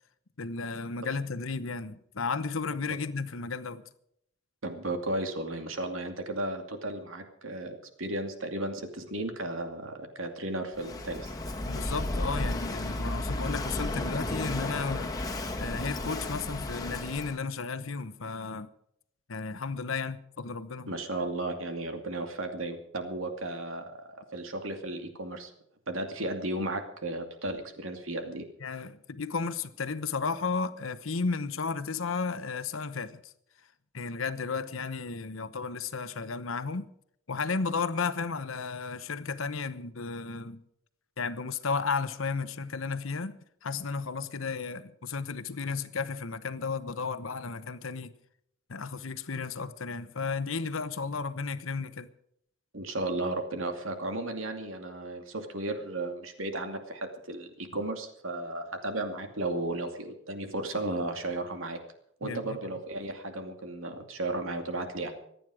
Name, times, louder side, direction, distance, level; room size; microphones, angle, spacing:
voice 1, 0.4-3.8 11.6-15.1 15.6-18.7 19.3-20.9 28.6-33.3 33.9-36.9 37.3-40.6 41.2-48.1 48.7-52.1 62.2-62.7, left 4 dB, 85° left, 1.0 m, -33 dB
voice 2, 4.6-11.3 20.9-25.5 25.9-28.5 52.7-61.8 62.2-65.1, right 2 dB, 85° right, 2.4 m, -34 dB
Walk footsteps / Wind / Waves surf, 10.7-17.4, left 1 dB, 20° left, 1.5 m, -33 dB
25.0 x 9.4 x 4.9 m
head